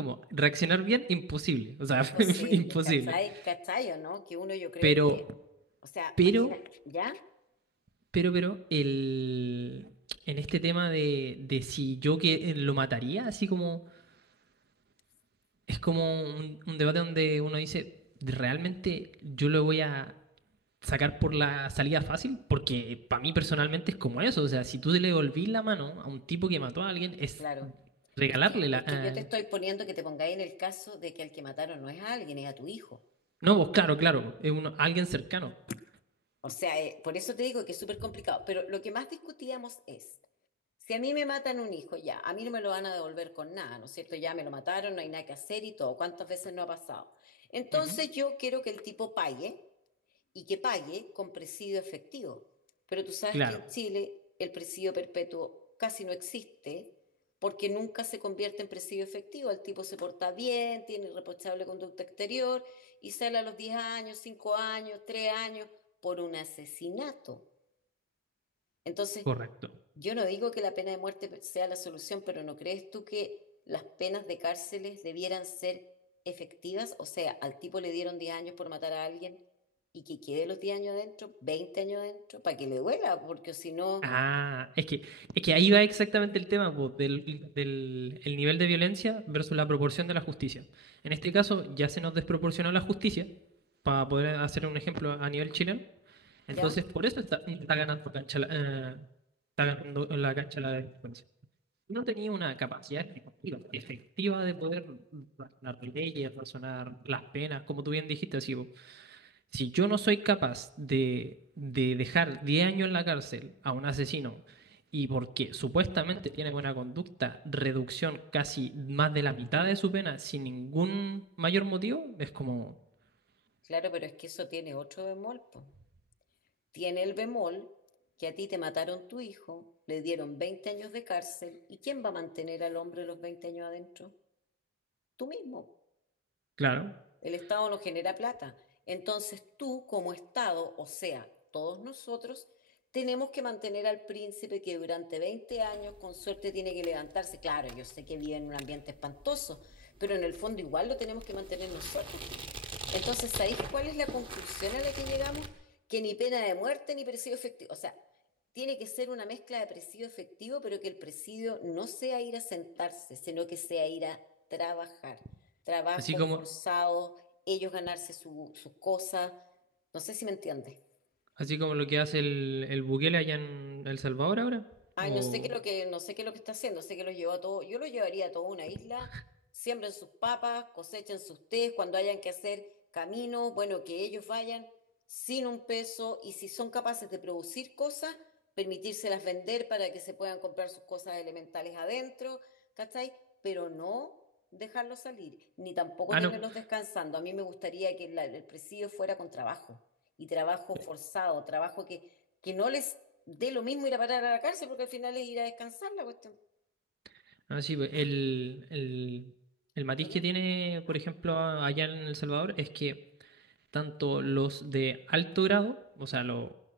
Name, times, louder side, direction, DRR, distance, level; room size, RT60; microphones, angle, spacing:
voice 1, 0.0-3.1 4.8-5.2 6.2-6.5 8.1-9.9 10.3-13.8 15.7-17.8 18.2-20.1 20.8-27.3 27.6-27.7 28.2-29.3 33.4-35.5 53.3-53.6 69.3-69.5 84.0-90.6 91.0-93.3 93.9-95.8 96.5-99.0 99.6-101.2 101.9-103.1 103.4-109.2 109.5-114.4 114.9-122.7 136.6-136.9 166.0-166.4 171.4-174.6 175.0-175.5 179.1-179.2 196.1-196.3 207.5-209.3 209.8-212.9 213.7-216.5, right 4 dB, 60° right, 14 dB, 0.8 m, -30 dB
voice 2, 2.1-2.8 3.1-5.2 5.9-6.6 6.9-7.2 27.4-27.7 28.5-28.6 28.9-32.9 36.4-40.0 40.9-49.6 50.4-52.4 52.9-54.1 54.4-55.5 55.8-56.8 57.4-65.7 66.0-67.4 68.9-69.3 70.0-73.3 73.7-75.8 76.3-79.4 79.9-84.0 96.5-96.7 123.7-125.7 126.7-127.6 128.2-131.6 131.8-134.1 135.2-135.6 137.2-138.5 138.9-141.3 141.5-142.4 142.9-152.4 152.9-155.5 155.9-157.9 158.6-164.2 164.5-165.2 165.7-166.2 166.5-167.1 167.5-169.3 169.9-170.7 175.0-179.1 179.6-182.6 182.9-184.7 185.1-188.2 188.6-192.4 192.8-193.1 193.4-194.1 194.5-195.3 195.6-199.8 200.2-202.0 202.4-202.9 203.3-206.3 210.0-210.2 210.9-211.0, left 5 dB, 55° left, 10 dB, 0.5 m, -35 dB
sound 1, 145.5-155.5, right 2 dB, 30° right, 1.3 m, -43 dB
19.0 x 11.0 x 6.2 m, 0.90 s
head